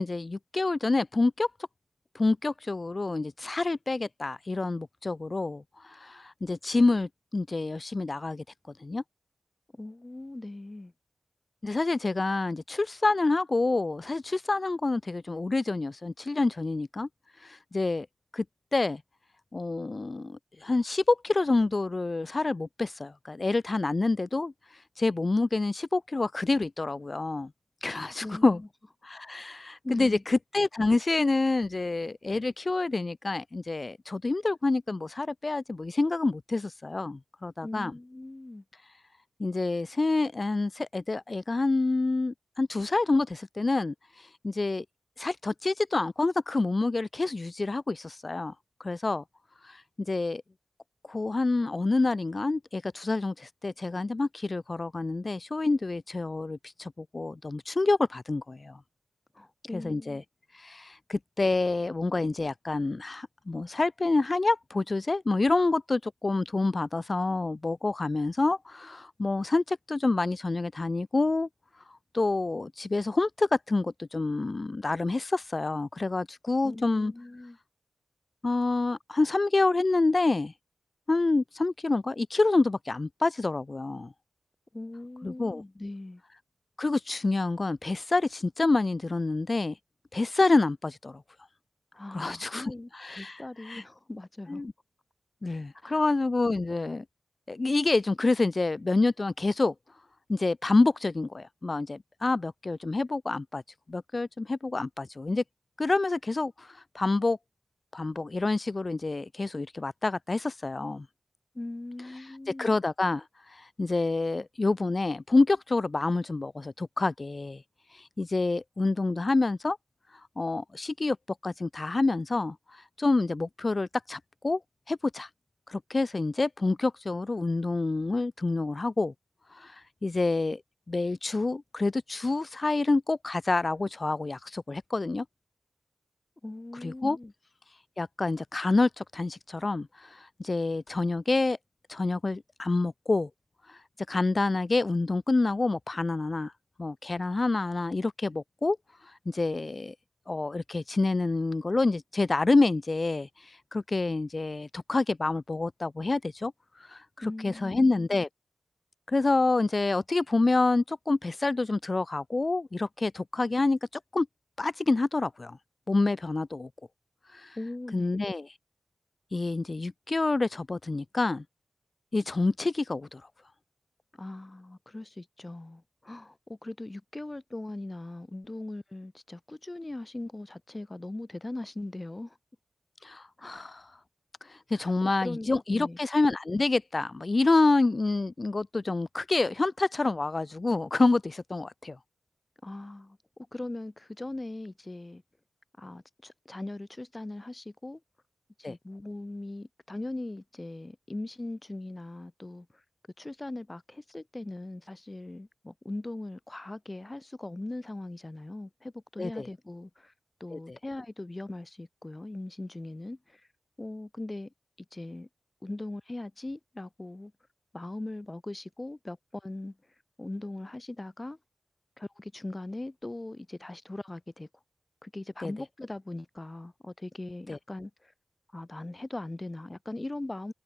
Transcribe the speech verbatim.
인제 육 개월 전에 본격적 본격적으로 인제 '살을 빼겠다.' 이런 목적으로 인제 짐을 인제 열심히 나가게 됐거든요. 어 네. 근데 사실 제가 인제 출산을 하고 사실 출산한 거는 되게 좀 오래전이었어요. 한 칠 년 전이니까. 이제 그때 어 한 십오 킬로 정도를 살을 못 뺐어요. 그러니까 애를 다 낳았는데도 제 몸무게는 십오 킬로가 그대로 있더라고요. 그래 가지고 어. 근데 이제 네. 그때 당시에는 인제 애를 키워야 되니까 인제 저도 힘들고 하니까 '뭐 살을 빼야지.' 뭐 이 생각은 못 했었어요. 그러다가 음. 인제 새 한 새 애들 애가 한 한 두 살 정도 됐을 때는 인제 살이 더 찌지도 않고 항상 그 몸무게를 계속 유지를 하고 있었어요. 그래서 인제 고 한 어느 날인가 한 애가 두 살 정도 됐을 때 제가 인제 막 길을 걸어가는데 쇼윈도에 저를 비춰보고 너무 충격을 받은 거예요. 그래서 어. 인제 그때 뭔가 인제 약간 하 뭐 살 빼는 한약, 보조제 뭐 이런 것도 쪼끔 도움받아서 먹어가면서 뭐 산책도 좀 많이 저녁에 다니고 또 집에서 홈트 같은 것도 좀 나름 했었어요. 그래 가지고 좀 음. 어 한 삼 개월 했는데 한 삼 킬로인가 이 킬로 정도밖에 안 빠지더라고요. 그리고 오 네. 그리고 중요한 건 뱃살이 진짜 많이 늘었는데 뱃살은 안 빠지더라고요. 그래 아 가지고 하긴 뱃살이 맞아요. 음. 네. 그래 가지고 인제 에 이게 좀 그래서 인제 몇 년 동안 계속 인제 반복적인 거예요. 막 인제 아 몇 개월 좀 해 보고 안 빠지고 몇 개월 좀 해 보고 안 빠지고 인제 그러면서 계속 반복, 반복 이런 식으로 인제 계속 이렇게 왔다 갔다 했었어요. 이제 음. 그러다가 인제 요번에 본격적으로 마음을 좀 먹었어요 독하게. 이제 운동도 하면서 어 식이요법까진 다 하면서 좀 인제 '목표를 딱 잡고 해 보자.' 그렇게 해서 인제 본격적으로 운동을 등록을 하고 이제 매일 주 그래도 "주 사 일은 꼭 가자."라고 저하고 약속을 했거든요. 그리고 어. 약간 인제 간헐적 단식처럼 이제 저녁에 저녁을 안 먹고 이제 간단하게 운동 끝나고 뭐 바나나나 뭐 계란 하나나 이렇게 먹고 인제 어 이렇게 지내는 걸로 인제 제 나름의 인제 그렇게 인제 독하게 마음을 먹었다고 해야 되죠? 그렇게 해서 음. 했는데 그래서 인제 어떻게 보면 쪼끔 뱃살도 좀 들어가고 이렇게 독하게 하니까 쪼끔 빠지긴 하더라고요 몸매 변화도 오고. 오 네. 근데 이게 인제 육 개월에 접어드니까 이 정체기가 오더라고요. 아 그럴 수 있죠. 어 그래도 육 개월 동안이나 운동을 진짜 꾸준히 하신 거 자체가 너무 대단하신데요. 근데 어 정말 이 그런 정 네. '이렇게 살면 안 되겠다.' 뭐 이런 것도 좀 크게 현타처럼 와 가지고 그런 것도 있었던 것 같아요. 아. 어 그러면 그전에 이제 아 자 자녀를 출산을 하시고 이제 네. 몸이 당연히 이제 임신 중이나 또 그 출산을 막 했을 때는 사실 뭐 운동을 과하게 할 수가 없는 상황이잖아요. 회복도 해야 네네. 되고 또 네네. 태아에도 위험할 수 있고요 임신 중에는. 어 근데 이제 '운동을 해야지.'라고 마음을 먹으시고 몇 번 운동을 하시다가 결국에 중간에 또 이제 다시 돌아가게 되고 그게 이제 네네. 반복되다 보니까 어 되게 네. 약간 '아 난 해도 안 되나?' 약간 이런 마음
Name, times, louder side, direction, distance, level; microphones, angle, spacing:
voice 1, 0.0-1.5 2.1-8.4 8.8-9.0 11.6-18.1 18.3-18.4 18.7-19.0 19.5-27.5 27.8-28.6 29.0-37.9 38.7-39.0 39.4-44.9 45.2-48.5 48.8-49.2 49.6-50.4 51.1-58.8 59.7-60.2 60.5-71.5 71.8-77.1 78.4-80.5 81.1-84.1 85.2-85.6 86.8-89.8 90.1-91.2 92.1-93.8 94.5-94.7 95.4-97.0 97.5-99.7 100.3-103.6 103.9-105.4 105.8-107.4 107.9-111.1 112.0-117.6 117.9-119.8 120.1-121.2 121.4-124.6 124.9-125.3 125.7-129.1 129.5-130.6 130.9-135.3 136.7-137.2 137.7-141.6 141.9-143.3 143.6-146.5 146.8-149.9 150.3-158.3 159.1-164.3 164.6-165.6 165.9-166.7 167.3-167.6 167.9-168.6 169.3-171.4 172.1-173.3 183.0-184.0 184.4-192.0 198.6-198.8 209.2-209.5 210.5-210.8 225.4-225.5 227.5-227.6, left 3 dB, 45° left, 1.8 m, -28 dB
voice 2, 9.7-10.9 28.2-28.7 29.8-30.2 37.6-38.6 59.3-60.2 76.6-77.6 84.7-86.2 91.9-94.6 95.7-96.0 111.5-112.7 136.4-137.3 157.2-158.0 167.6-168.2 174.1-182.4 183.4-183.6 184.7-186.0 192.6-193.2 193.5-195.2 195.8-198.0 198.6-202.7 203.2-210.1 210.4-213.4 213.8-214.5 214.9-215.3 215.6-217.3 217.7-219.8 220.2-221.4 222.0-224.5 225.0-228.1 228.5-230.5, left 2 dB, 30° left, 4.1 m, -40 dB
wide cardioid pair, 75°, 0 cm